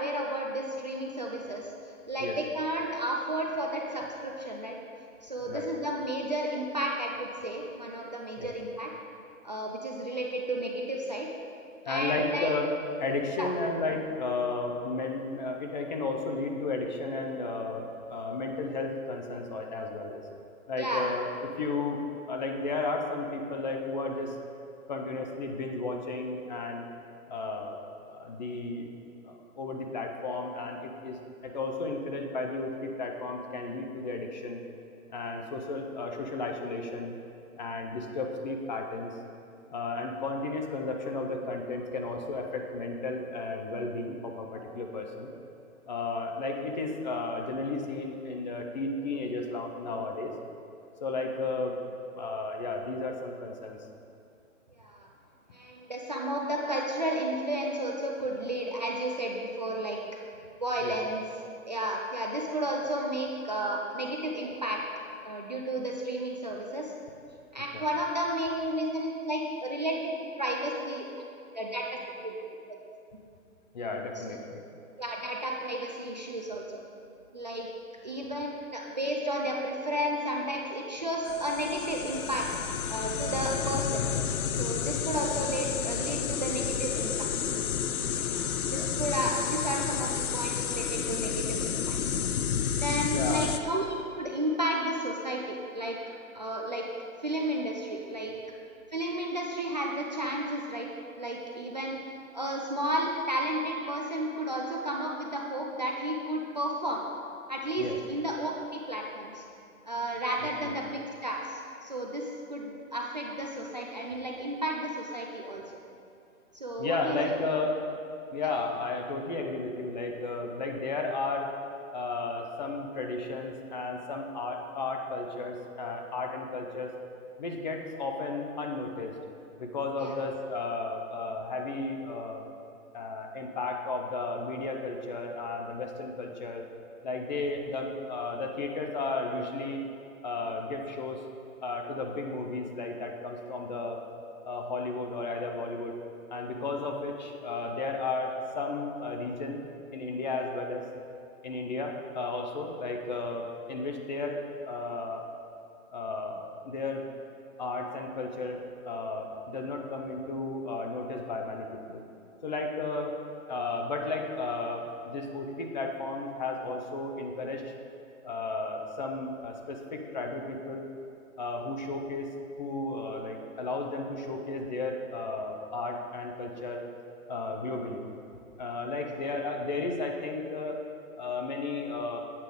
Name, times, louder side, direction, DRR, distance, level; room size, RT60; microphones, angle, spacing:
voice 1, 0.0-1.7 2.1-4.8 5.2-8.9 9.4-11.3 11.9-12.5 13.4-13.5 20.8-21.1 54.8-55.1 55.5-60.0 60.6-61.2 61.7-64.8 65.2-66.9 67.5-70.1 70.4-71.8 72.2-72.4 72.7-72.8 74.3-74.4 75.0-76.8 77.3-77.7 78.0-82.5 82.9-84.0 84.5-87.3 88.1-92.2 92.8-96.0 96.3-96.8 97.2-98.4 98.9-100.9 101.2-102.0 102.3-107.0 107.5-109.4 109.9-115.6 116.5-117.4 130.0-130.1, right 1 dB, 35° right, -1 dB, 0.4 m, -32 dB
voice 2, 11.8-12.7 13.0-20.2 20.7-21.3 21.6-22.0 22.3-24.4 24.9-26.9 27.3-27.8 28.1-28.9 29.2-31.2 31.4-34.6 35.1-37.2 37.6-39.2 39.7-45.3 45.9-50.3 51.0-51.8 52.1-53.8 60.8-61.0 67.7-67.8 73.7-74.6 84.9-85.1 88.7-88.9 93.1-93.5 107.8-108.0 110.6-110.7 116.8-117.8 118.3-121.5 121.9-126.9 127.4-129.1 129.6-132.4 132.9-136.6 137.0-139.8 140.2-141.2 141.6-144.0 144.4-146.0 146.3-149.6 149.9-150.9 151.4-154.4 154.7-155.2 155.9-157.0 157.6-158.6 158.9-162.0 162.4-163.1 163.5-167.7 168.2-170.9 171.4-172.3 172.6-176.9 177.3-178.0 178.6-180.8 181.2-182.2, left 3 dB, 30° left, 3 dB, 0.6 m, -33 dB
sound 1, 81.3-93.6, left 8 dB, 85° left, 0.6 m, -31 dB
8.3 x 5.1 x 4.9 m, 2.5 s
hypercardioid pair, 145°, 43 cm